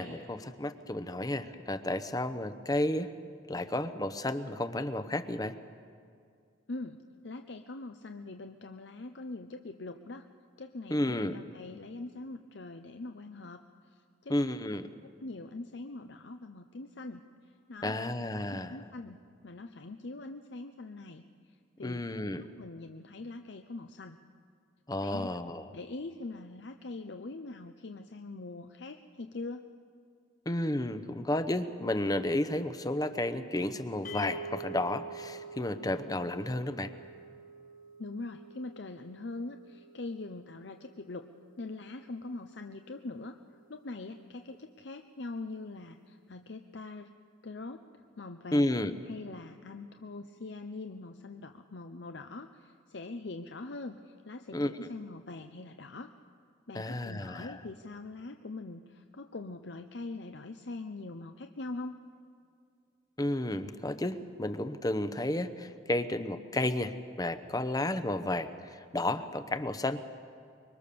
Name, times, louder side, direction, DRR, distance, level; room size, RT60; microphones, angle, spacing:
voice 1, 0.0-3.1 3.5-5.5 10.9-11.4 14.3-14.9 17.8-18.8 21.8-22.4 24.9-25.7 30.5-36.9 48.5-48.9 54.5-54.9 56.7-57.6 63.2-70.0, left 1 dB, 20° left, 11 dB, 0.9 m, -32 dB
voice 2, 6.7-10.3 10.6-13.6 14.2-14.3 15.2-17.2 17.7-18.0 18.5-21.2 21.8-24.2 25.0-25.3 25.7-29.6 38.0-41.3 41.6-43.4 43.7-47.1 47.4-47.8 48.2-48.7 49.1-56.1 56.7-62.0, left 3 dB, 65° left, 7 dB, 0.7 m, -43 dB
sound 1, 34.0-44.3, right 3 dB, 45° left, 1.3 m, -48 dB
25.0 x 23.5 x 6.9 m, 2.3 s
head